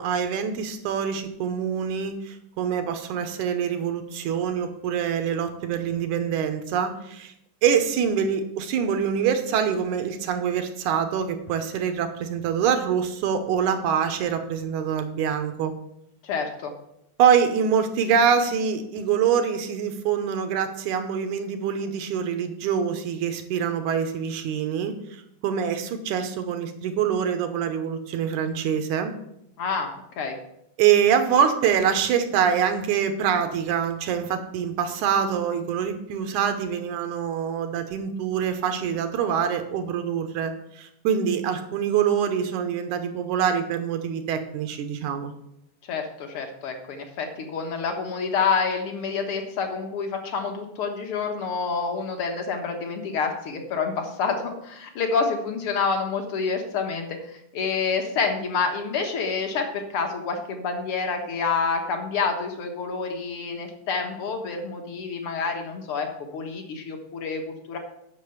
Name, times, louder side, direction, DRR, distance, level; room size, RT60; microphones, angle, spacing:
voice 1, 0.0-7.3 7.6-15.7 17.2-29.1 30.8-45.3, right 7 dB, 75° right, 8 dB, 2.4 m, -25 dB
voice 2, 16.2-16.7 29.6-30.4 45.8-67.8, left 5 dB, 50° left, 4 dB, 2.0 m, -28 dB
8.7 x 6.6 x 8.0 m, 0.77 s
omnidirectional pair, 3.7 m